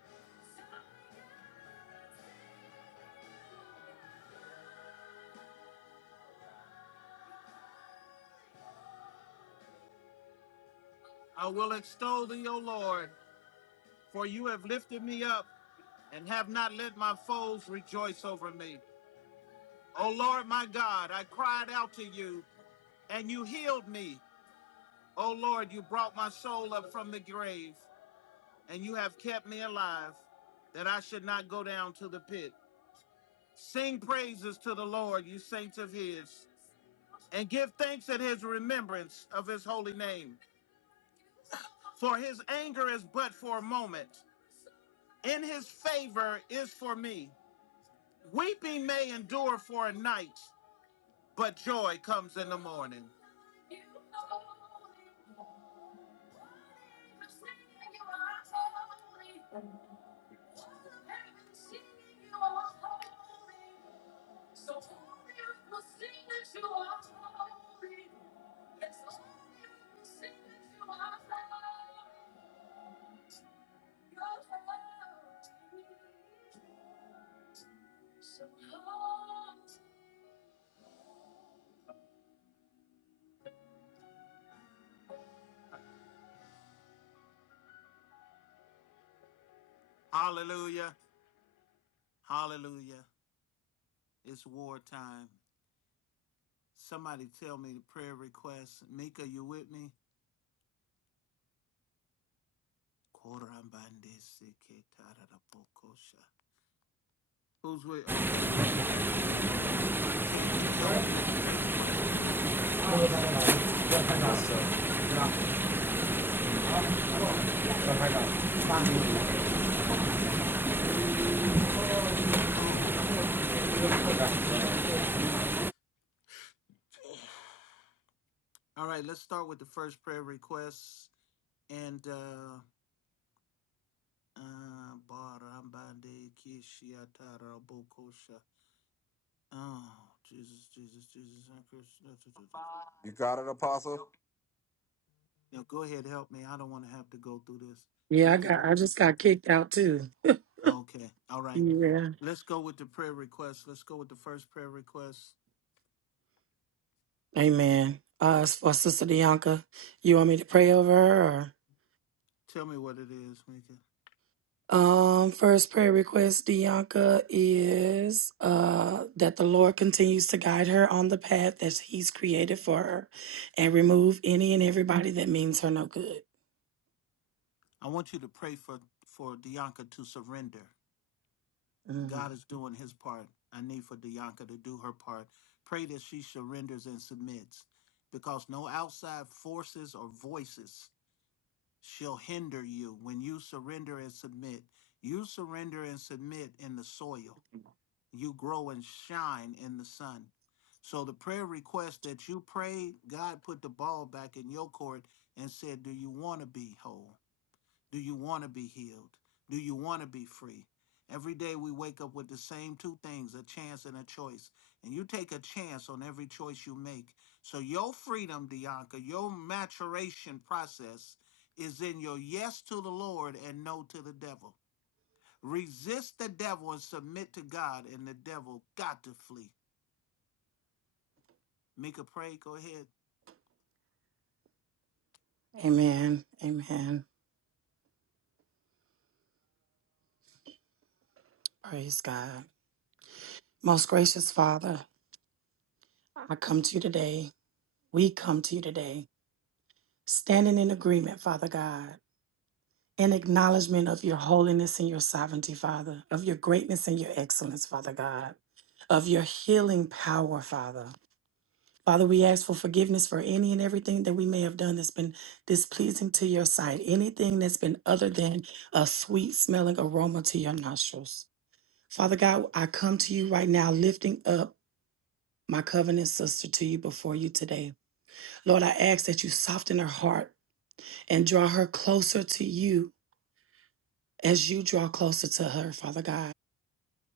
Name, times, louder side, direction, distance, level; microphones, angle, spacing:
voice 1, 0.0-33.2 33.5-36.6 36.8-40.4 41.4-50.9 51.3-80.5 80.8-82.2 83.2-91.0 92.2-93.1 94.2-95.3 96.8-99.9 103.1-106.3 107.6-109.9 110.3-112.4 112.9-116.9 118.5-122.0 122.6-125.0 126.3-126.5 126.9-127.9 128.8-131.1 131.7-132.6 134.4-138.4 139.5-142.5 145.5-147.8 148.2-148.6 149.0-149.1 150.6-151.6 152.2-155.3 162.5-163.8 174.7-174.8 177.8-180.7 182.0-185.3 185.7-187.6 188.1-190.9 191.8-194.7 195.0-197.4 198.1-200.3 200.8-205.0 205.4-207.2 207.9-209.1 209.5-210.6 211.1-221.1 221.6-224.5 225.3-229.5 231.8-232.9, left 15 dB, 90° left, 6.0 m, -41 dB
sound 1, 108.1-125.7, right 1 dB, 5° right, 1.4 m, -29 dB
voice 2, 114.2-114.8 142.5-144.1, left 1 dB, 10° left, 3.3 m, -36 dB
voice 3, 148.1-150.8 151.5-152.2 157.3-161.5 164.7-176.2 181.9-182.2 235.5-237.0 241.6-242.4 243.1-244.8 246.2-247.3 247.9-249.0 250.1-252.0 253.0-258.3 258.9-261.0 261.9-271.2 271.9-274.5 275.5-277.7 278.1-280.3 280.8-282.9 284.2-286.3, right 9 dB, 45° right, 0.7 m, -26 dB
cardioid pair, 90°, 30 cm